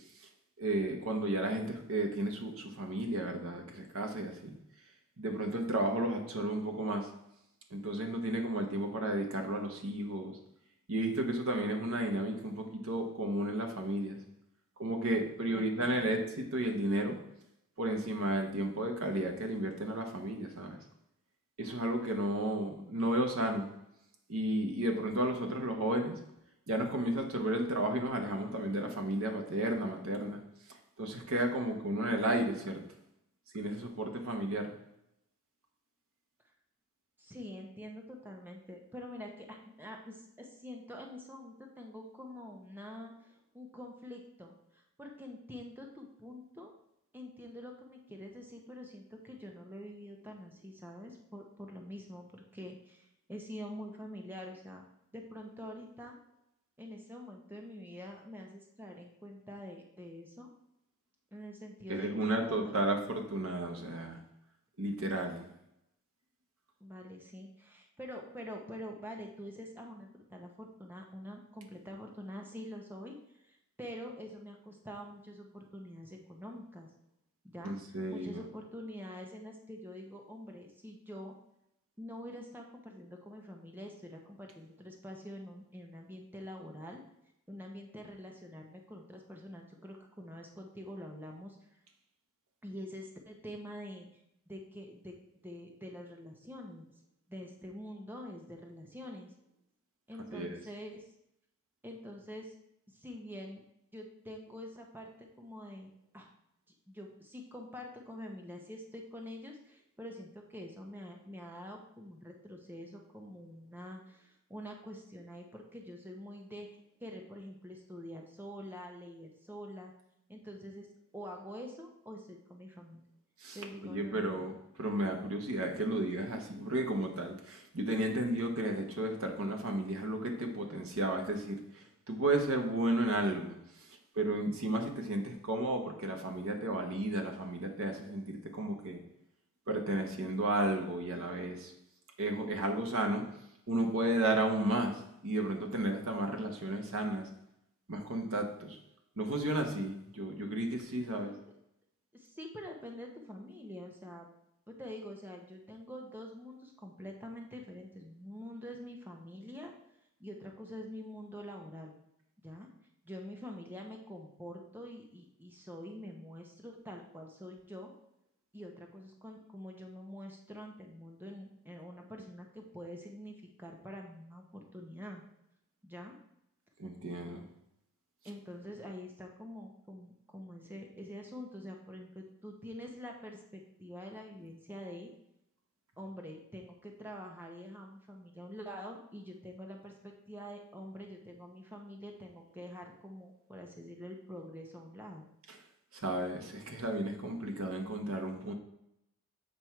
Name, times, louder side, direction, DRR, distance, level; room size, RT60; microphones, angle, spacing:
voice 1, 0.6-4.5 5.2-7.1 7.7-10.4 10.9-14.2 14.8-17.2 17.8-20.8 21.6-23.7 24.3-26.2 26.7-30.4 31.0-32.8 33.5-34.7 61.9-64.2 64.8-65.5 77.6-78.4 100.3-100.6 123.4-123.6 123.8-133.9 134.1-139.0 139.7-141.7 142.2-143.2 143.7-147.3 147.9-148.8 149.2-151.3 176.8-177.4 195.5-195.6 195.9-198.5, right 1 dB, 70° right, 3 dB, 1.1 m, -33 dB
voice 2, 15.4-16.1 37.2-46.7 47.1-54.8 55.1-56.1 56.8-60.5 61.3-62.8 66.8-76.9 77.4-77.7 78.1-81.3 82.0-87.0 87.5-91.8 92.6-94.1 94.5-95.1 95.4-96.9 97.3-99.3 100.1-101.1 101.8-102.5 102.9-103.6 103.9-106.3 106.9-116.7 117.0-119.9 120.3-120.9 121.1-123.0 123.5-124.4 151.2-151.4 152.1-154.3 154.7-159.7 160.2-161.9 162.4-162.7 163.0-167.9 168.5-175.2 175.8-176.2 178.2-185.1 186.0-195.3, equal, 10° right, 1 dB, 0.8 m, -46 dB
7.9 x 4.4 x 4.5 m, 0.79 s
head